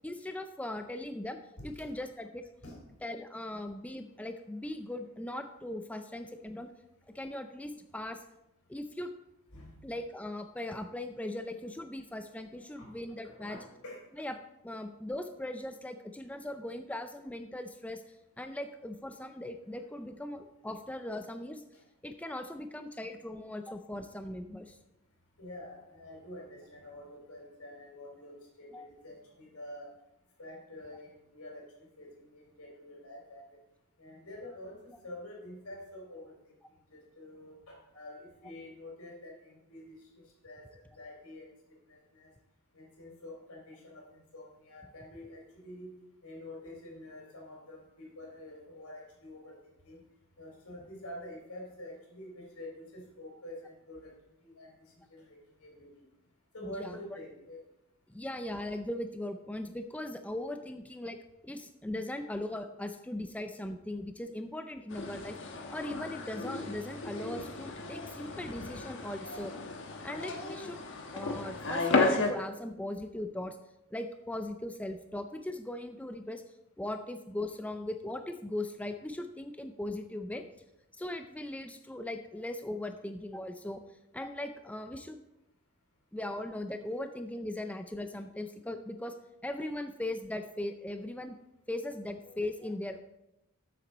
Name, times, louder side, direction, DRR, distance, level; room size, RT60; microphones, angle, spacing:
voice 1, 0.0-1.4 1.6-2.5 3.0-6.7 7.1-8.2 8.7-9.1 9.8-13.6 14.2-21.6 22.0-24.8 28.7-28.9 56.6-57.0 58.1-61.2 61.4-65.4 65.7-69.5 70.0-70.8 71.1-73.6 73.9-76.4 76.8-80.4 80.9-83.8 84.1-85.2 86.1-89.1 89.4-91.4 91.7-93.0, left 1 dB, 5° left, 7 dB, 0.5 m, -39 dB
voice 2, 12.5-12.9 13.2-14.1 19.9-20.0 21.7-21.8 25.4-29.9 30.4-31.6 32.0-33.5 34.0-34.8 35.0-36.5 36.9-41.5 41.9-42.3 42.7-45.9 46.2-49.5 49.8-50.0 50.4-54.1 54.4-54.7 55.1-56.1 56.5-57.6 92.2-92.4, left 1 dB, 85° left, -1 dB, 4.1 m, -47 dB
sound 1, 64.9-72.3, left 3 dB, 60° left, 1.3 m, -34 dB
12.5 x 7.6 x 4.0 m, 0.91 s
head